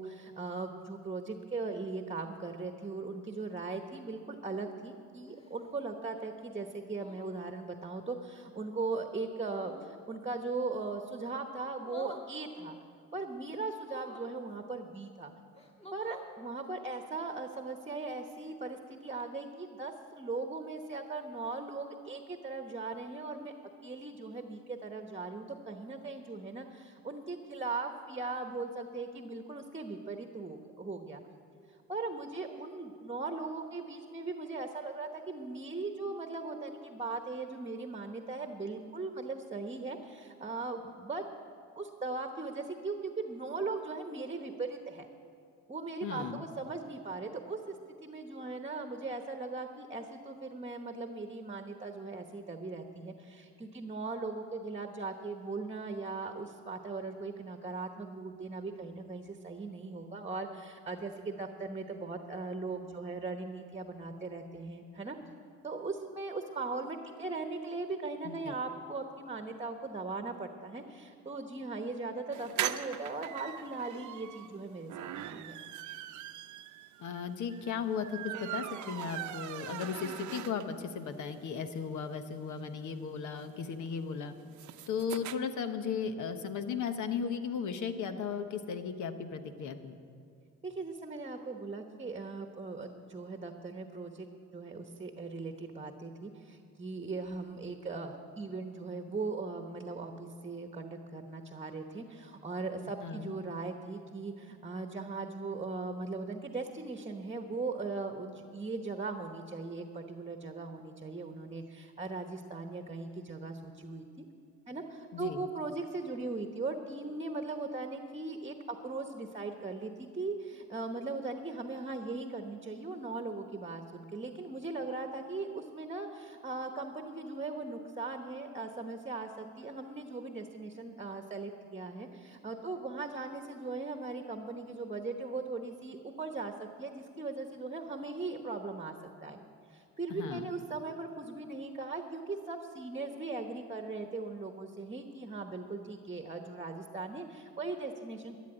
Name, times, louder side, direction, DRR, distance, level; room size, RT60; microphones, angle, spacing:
voice 1, 0.0-12.8 13.1-15.3 15.9-23.5 23.8-31.2 31.9-41.2 41.8-45.1 45.7-47.8 48.0-65.2 65.6-75.5 90.6-94.3 94.5-114.2 114.7-138.9 139.2-139.4 139.7-148.4, right 3 dB, 20° right, 6 dB, 1.1 m, -39 dB
sound 1, 5.3-5.7 6.9-7.4 9.6-10.0 11.8-12.3 13.8-14.3 15.1-15.2 15.5-16.3 18.0-18.2, right 1 dB, 20° left, 2.1 m, -49 dB
voice 2, 46.0-46.5 68.2-68.5 77.0-84.3 84.9-90.0 103.0-103.3 115.1-115.4 140.1-140.5, left 6 dB, 75° left, 8 dB, 1.2 m, -36 dB
sound 2, 72.3-80.9 81.3-81.4 81.6-81.7 82.0-85.4, right 11 dB, 75° right, 0.7 m, -41 dB
12.5 x 10.5 x 9.1 m, 2.3 s
cardioid pair, 90°, 30 cm